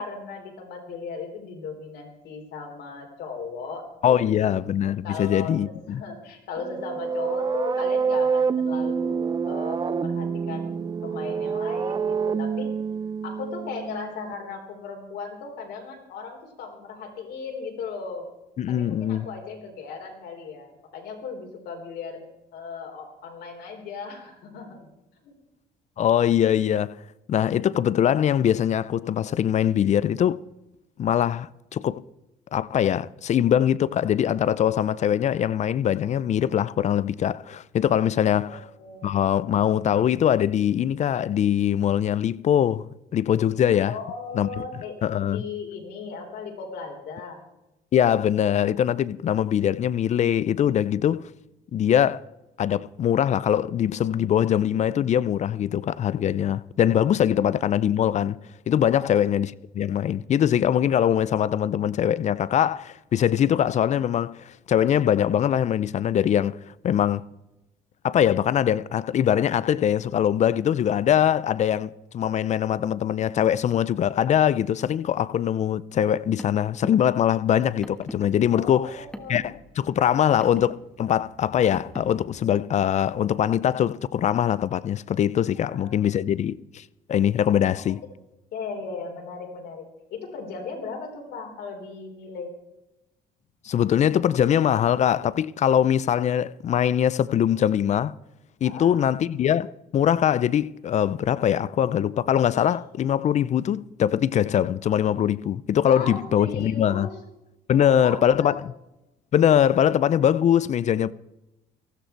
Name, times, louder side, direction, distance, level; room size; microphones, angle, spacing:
voice 1, 0.0-4.5 5.0-5.6 5.9-12.7 13.2-18.3 18.7-24.9 25.2-25.3 38.2-39.1 43.8-45.0 45.2-47.4 58.9-59.2 78.4-79.5 85.6-86.0 87.7-87.9 88.5-89.9 90.1-92.5 98.6-98.9 105.8-107.1 107.7-108.6, left 5 dB, 75° left, 3.8 m, -37 dB
voice 2, 4.0-6.0 18.6-19.3 26.0-27.0 27.3-30.4 31.0-32.0 32.5-38.7 39.0-44.0 44.3-44.5 45.0-45.4 47.9-51.3 51.7-52.2 52.6-58.4 58.7-66.6 66.8-67.3 68.0-78.9 79.3-86.8 87.1-88.0 93.6-98.1 98.6-107.1 107.7-108.7 109.3-111.1, left 10 dB, 45° left, 0.5 m, -22 dB
sound 1, 6.6-14.3, right 6 dB, 25° right, 0.5 m, -27 dB
Car, 76.0-82.3, equal, 5° left, 1.5 m, -43 dB
19.0 x 13.5 x 4.5 m
cardioid pair, 110°, 17 cm